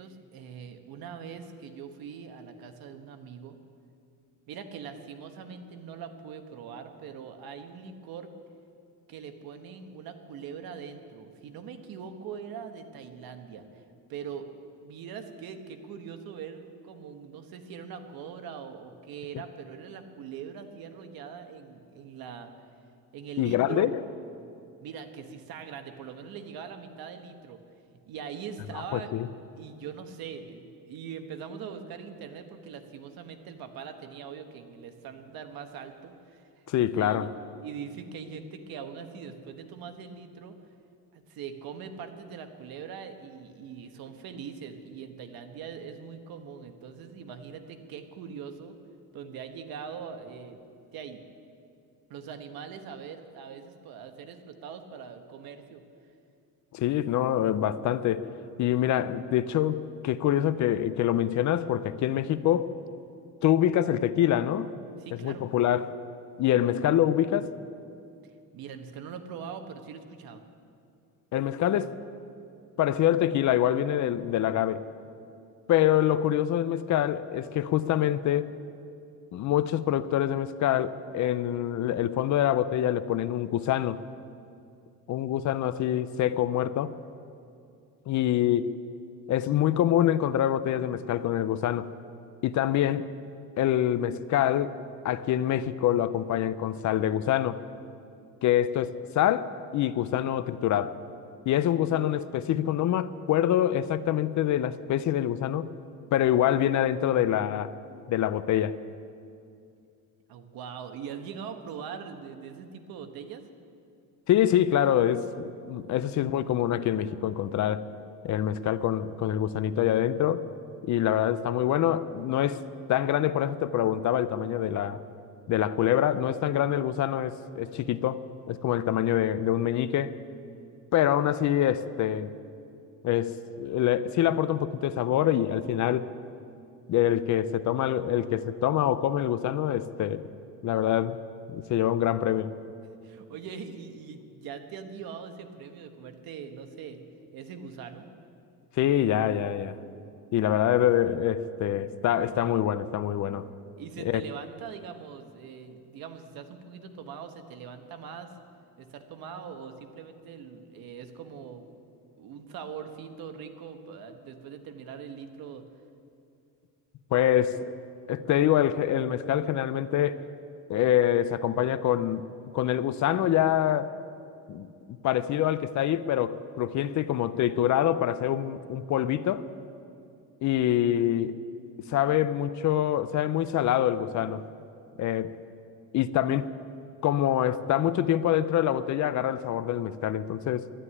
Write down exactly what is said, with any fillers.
Eh, una vez que yo fui a la casa de un amigo, mira que lastimosamente no la pude probar, pero hay un licor que le ponen una culebra adentro. Si no me equivoco era de Tailandia, pero miras que qué curioso ver como, no sé si era una cobra o, o qué era, pero era la culebra así arrollada en, en, la, en el ¿Y litro. grande? Mira que sí estaba grande, por lo menos le llegaba a la mitad del litro. Y ahí No, pues sí. estaba, y yo no sé, y empezamos a buscar en internet porque lastimosamente el papá la tenía, obvio que en el estándar más alto, Sí, claro. y, y dice que hay gente que aún así después de tomarse el litro se come partes de la culebra y, y son felices, y en Tailandia es muy común. Entonces imagínate qué curioso donde ha llegado eh, de ahí los animales a ver, a veces pa- a ser explotados para el comercio. Sí, no, bastante. Y mira, de hecho, qué curioso que, que lo mencionas, porque aquí en México tú ubicas el tequila, ¿no? Sí, Es muy claro. popular. ¿Y el mezcal lo ubicas? Mira, el mezcal no lo he probado, pero sí lo he escuchado. El mezcal es parecido al tequila, igual viene del, del agave. Pero lo curioso del mezcal es que justamente muchos productores de mezcal en el fondo de la botella le ponen un gusano, un gusano así seco, muerto, y es muy común encontrar botellas de mezcal con el gusano. Y también el mezcal aquí en México lo acompañan con sal de gusano, que esto es sal y gusano triturado. Y es un gusano en específico, no me acuerdo exactamente de la especie del gusano, pero igual viene adentro de la, de la botella. Wow, ¿y has llegado a probar de, de ese tipo de botellas? Sí, sí, claro, es, eso sí es muy común aquí en México encontrar el mezcal con, con el gusanito ahí adentro, y la verdad está muy bueno. No es tan grande, por eso te preguntaba el tamaño de la, de la culebra. No es tan grande el gusano, es, es chiquito, es como el tamaño de, de un meñique, pero aún así este, es, le- sí le aporta un poquito de sabor, y al final el que se toma, el, el que se toma o come el gusano, este, la verdad se lleva un gran premio. Oye, ¿y, y ya te has llevado ese premio de comerte, no sé, ese gusano? Sí, ya, ya, ya. Y la verdad, eh, este, está, está muy bueno, está muy bueno. Y se te Eh, levanta, digamos, eh, digamos, si estás un poquito tomado, se te levanta más de estar tomado, o simplemente el- eh, es como un saborcito rico pa- después de terminar el litro. pues, eh, te digo, el, ge- el mezcal generalmente eh, se acompaña con, con el gusano ya parecido al que está ahí, pero crujiente y como triturado para hacer un, un polvito. Y sabe mucho, sabe muy salado el gusano. Eh, y también, como está mucho tiempo adentro de la botella, agarra el sabor del mezcal. Entonces,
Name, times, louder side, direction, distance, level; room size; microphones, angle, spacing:
voice 1, 0.0-3.6 4.5-8.3 9.1-13.7 14.1-14.5 14.8-22.5 23.1-23.9 24.8-27.6 28.1-29.1 29.6-36.4 36.9-37.3 37.6-40.6 41.1-48.8 49.1-50.6 50.9-51.2 52.1-55.8 65.0-65.4 68.5-70.4 110.3-113.5 143.0-147.0 147.3-148.1 153.8-158.4 158.8-161.7 162.2-165.6, right 7 dB, 70° right, 1.4 m, -42 dB
voice 2, 23.4-23.9 28.9-29.3 36.7-37.3 56.7-58.3 58.6-62.7 63.4-64.7 65.2-66.0 66.4-67.5 71.3-71.9 72.8-74.8 75.7-78.5 79.3-84.0 85.1-86.9 88.1-88.8 89.3-91.9 92.4-93.1 93.6-94.7 95.0-97.6 98.4-101.0 101.5-105.7 106.1-107.7 108.1-108.8 114.3-117.9 118.2-120.5 120.8-125.0 125.5-128.2 128.5-130.1 130.9-132.3 133.0-136.1 136.9-140.2 140.6-141.2 141.5-142.5 148.8-149.8 150.3-153.5 154.0-154.2 167.1-167.7 168.1-170.2 170.7-172.3 172.5-173.9 174.5-174.7 175.0-179.5 180.4-181.4 181.9-184.4 185.0-185.4 185.9-186.5 187.0-190.7, left 11 dB, 50° left, 0.6 m, -25 dB
12.0 x 11.0 x 9.7 m
cardioid pair, 135°, 37 cm